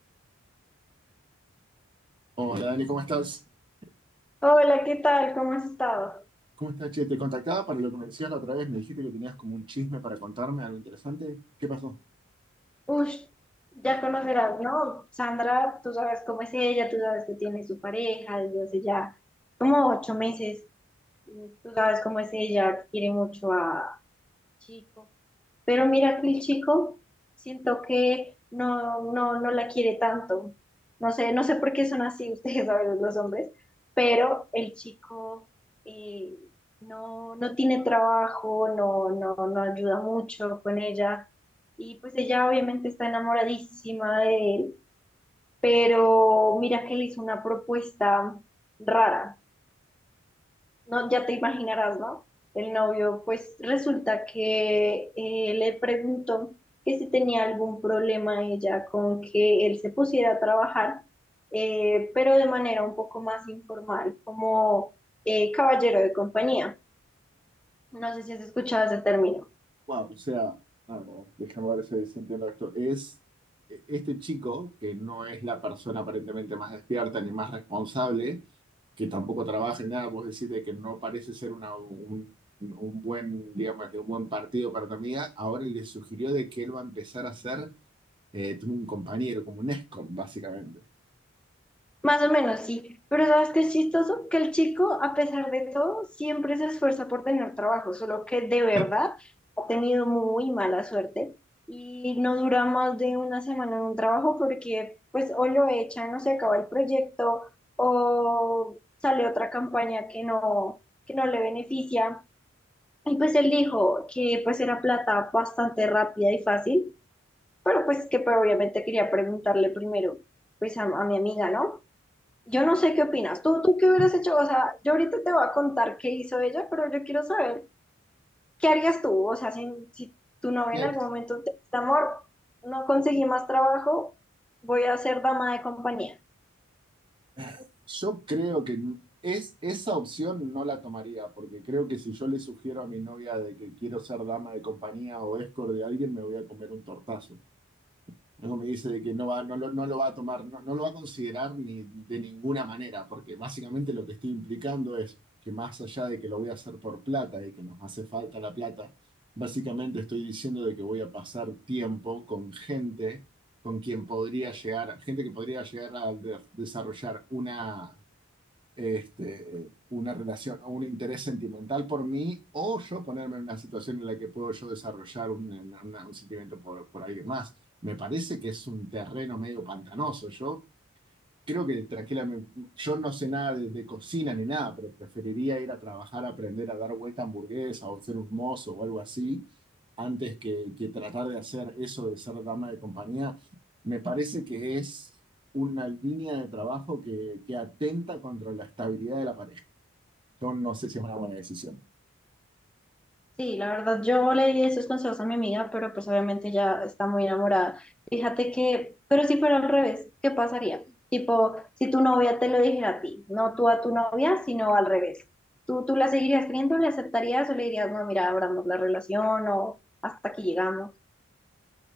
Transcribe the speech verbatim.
Hola Dani, ¿cómo estás? Hola, ¿qué tal? ¿Cómo has estado? ¿Cómo estás, che? Te contactaba para lo que me decías la otra vez, me dijiste que tenías como un chisme para contarme, algo interesante. ¿Qué pasó? Ush, ya conocerás, ¿no? Sandra, tú sabes cómo es ella, tú sabes que tiene su pareja desde hace ya como ocho meses. Y tú sabes cómo es ella, quiere mucho a chico. Pero mira que el chico siento que no, no, no la quiere tanto. No sé, no sé por qué son así ustedes a veces los hombres, pero el chico eh, no, no tiene trabajo, no, no, no ayuda mucho con ella. Y pues ella obviamente está enamoradísima de él, pero mira que le hizo una propuesta rara. No, ya te imaginarás, ¿no? El novio, pues resulta que eh, le preguntó que si tenía algún problema ella con que él se pusiera a trabajar, eh, pero de manera un poco más informal, como eh, caballero de compañía. No sé si has escuchado ese término. Wow, o sea, a ver, déjame ver si si entiendo esto. Es eh, este chico, que no es la persona aparentemente más despierta ni más responsable, que tampoco trabaja en nada, vos decís de que no parece ser una, un, un buen, digamos, de un buen partido para tu amiga, ahora le sugirió de que él va a empezar a ser eh, como un compañero, como un ESCOM, básicamente. Más o menos sí, pero ¿sabes qué es chistoso? Que el chico, a pesar de todo, siempre se esfuerza por tener trabajo, solo que de verdad ha tenido muy mala suerte y no dura más de una semana en un trabajo porque pues o lo echan, no se acaba el proyecto o sale otra campaña que no, que no le beneficia. Y pues él dijo que pues era plata bastante rápida y fácil, pero pues que pues, obviamente quería preguntarle primero pues a a mi amiga, ¿no? Yo no sé qué opinas. ¿Tú, tú qué hubieras hecho? O sea, yo ahorita te voy a contar qué hizo ella, pero yo quiero saber qué harías tú. O sea, si, si tu novia en algún momento te dice, amor, no conseguí más trabajo, voy a ser dama de compañía. Yo creo que es, esa opción no la tomaría, porque creo que si yo le sugiero a mi novia de que quiero ser dama de compañía o escort de alguien, me voy a comer un tortazo. Luego me dice de que no, va, no, lo, no lo va a tomar, no, no lo va a considerar ni de ninguna manera, porque básicamente lo que estoy implicando es que más allá de que lo voy a hacer por plata y que nos hace falta la plata, básicamente estoy diciendo de que voy a pasar tiempo con gente con quien podría llegar, gente que podría llegar a de- desarrollar una, este, una relación o un interés sentimental por mí, o yo ponerme en una situación en la que puedo yo desarrollar un, una- un sentimiento por, por alguien más. Me parece que es un terreno medio pantanoso. Yo creo que tranquilamente, yo no sé nada de, de cocina ni nada, pero preferiría ir a trabajar, a aprender a dar vuelta a hamburguesa o ser un mozo o algo así, antes que, que tratar de hacer eso de ser dama de compañía. Me parece que es una línea de trabajo que, que atenta contra la estabilidad de la pareja. Yo no sé si es una buena decisión. Sí, la verdad, yo le di esos consejos a mi amiga, pero pues obviamente ya está muy enamorada. Fíjate que, pero si fuera al revés, ¿qué pasaría? Tipo, si tu novia te lo dijera a ti, no tú a tu novia, sino al revés. ¿Tú, tú la seguirías creyendo, le aceptarías o le dirías, no, mira, abramos la relación o hasta aquí llegamos?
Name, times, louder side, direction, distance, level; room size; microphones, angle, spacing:
voice 1, 2.4-3.4 6.6-11.9 69.9-70.6 70.9-73.1 73.7-78.4 79.0-82.3 82.6-87.7 88.3-90.8 98.7-98.8 130.7-130.9 137.4-139.0 139.2-147.4 148.4-155.1 155.5-158.9 159.4-163.2 163.6-167.9 168.8-177.5 177.8-180.6 181.5-189.4 190.0-193.3 193.8-195.1 195.5-199.6 200.4-201.8, right 1 dB, 25° right, 0.9 m, -33 dB
voice 2, 4.4-6.2 12.9-13.3 13.8-19.1 19.6-20.7 21.3-24.0 24.7-25.0 25.7-26.9 27.5-30.5 31.0-33.5 34.0-35.4 35.9-36.4 36.8-41.2 41.8-44.7 45.6-48.4 48.8-49.3 50.9-52.2 52.5-56.5 56.9-61.0 61.5-64.9 65.3-66.8 67.9-69.5 92.0-99.1 99.6-101.3 101.7-107.5 107.8-110.8 111.1-112.2 113.1-116.9 117.7-120.2 120.6-121.8 122.5-127.7 128.6-130.1 130.4-132.2 132.6-134.1 134.6-136.1 203.4-207.8 208.1-210.8 211.1-215.2 215.7-219.8 220.0-220.9, left 1 dB, 5° left, 0.3 m, -25 dB
5.8 x 4.9 x 5.2 m
head